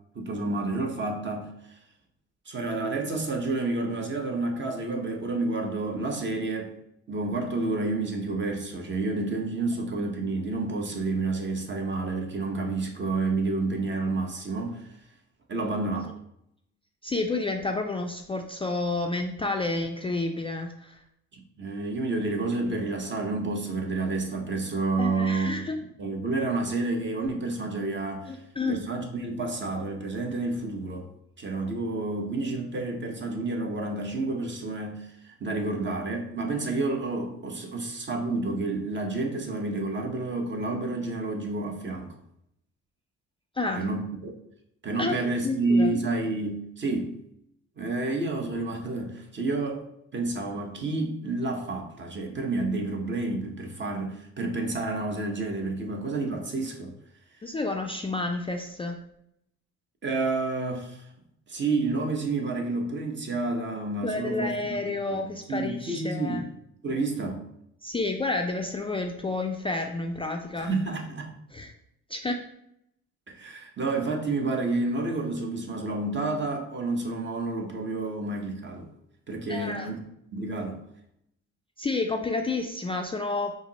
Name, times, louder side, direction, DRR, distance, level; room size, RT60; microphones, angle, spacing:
voice 1, 0.1-1.8 2.5-6.7 7.1-15.0 15.5-16.1 21.3-25.6 26.0-28.4 28.7-31.1 31.4-42.1 43.7-44.3 44.8-47.2 47.8-49.8 50.1-56.9 60.0-61.1 61.5-64.5 65.1-65.2 65.5-66.5 66.8-67.4 70.6-71.3 73.3-78.9 79.3-80.0 80.3-80.7, right 3 dB, 40° right, 2 dB, 0.9 m, -29 dB
voice 2, 17.0-21.0 25.0-25.8 28.3-28.9 43.6-43.8 45.0-45.9 57.4-59.0 64.0-66.4 67.8-70.7 71.5-71.7 72.1-72.4 79.5-79.9 80.5-80.8 81.8-83.5, left 3 dB, 20° left, 3 dB, 0.3 m, -30 dB
4.9 x 2.0 x 4.0 m, 0.76 s
cardioid pair, 90°, 30 cm